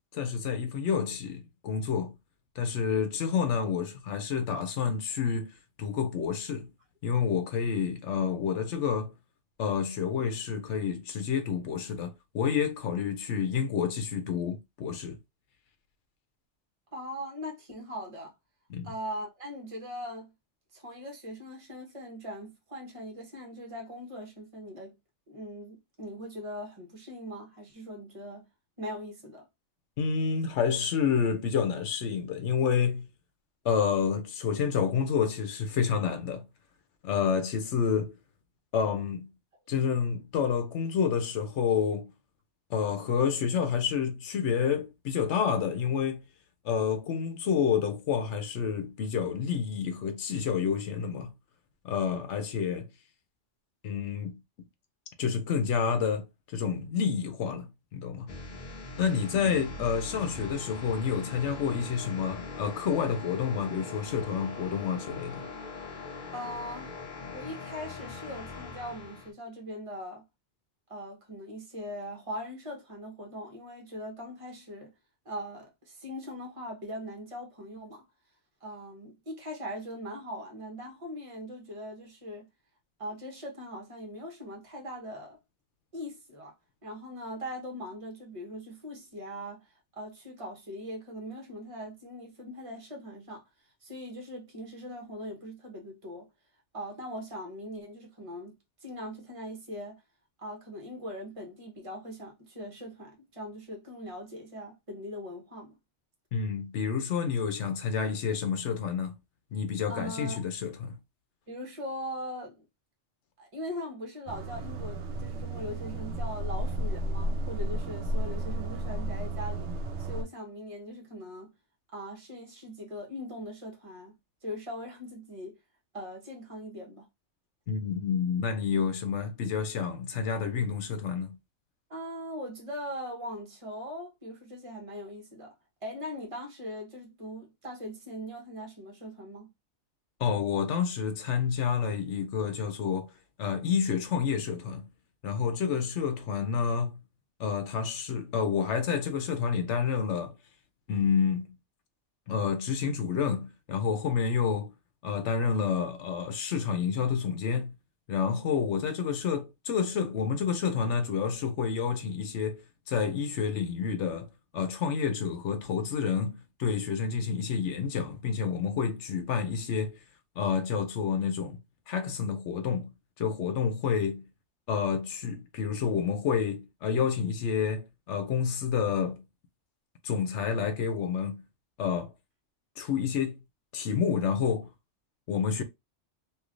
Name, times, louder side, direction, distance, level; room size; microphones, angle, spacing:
voice 1, 0.1-2.1 2.6-5.5 5.8-6.7 7.0-9.1 9.6-15.2 18.7-18.9 30.0-33.1 33.6-36.5 37.0-38.2 38.7-39.3 39.7-42.1 42.7-46.2 46.6-51.3 51.8-52.9 53.8-54.4 55.2-58.3 59.0-65.5 106.3-109.2 109.5-111.0 127.7-131.4 140.2-143.1 143.4-144.9 145.2-147.0 147.4-150.4 150.9-151.6 152.3-154.7 155.0-157.7 158.1-164.3 164.5-170.0 170.4-171.6 171.9-172.9 173.2-174.3 174.7-179.2 180.0-181.4 181.8-182.1 182.8-183.4 183.7-184.7 185.3-185.6, left 7 dB, 75° left, 0.9 m, -29 dB
voice 2, 16.9-18.3 18.8-20.3 20.7-24.9 25.3-28.5 28.8-29.4 59.3-59.5 66.3-66.9 67.3-70.2 70.9-74.9 75.2-78.0 78.6-82.5 83.0-85.4 85.9-86.5 86.8-89.6 90.0-93.4 93.8-96.3 96.7-100.0 100.4-105.7 109.9-110.4 111.5-112.6 113.4-119.7 120.0-121.5 121.9-124.2 124.4-125.6 125.9-127.1 131.9-135.5 135.8-139.5, equal, 30° right, 1.1 m, -40 dB
sound 1, 58.3-69.3, left 3 dB, 45° left, 1.0 m, -41 dB
sound 2, 114.3-120.2, right 1 dB, 75° right, 1.0 m, -32 dB
3.2 x 2.7 x 2.5 m
omnidirectional pair, 1.2 m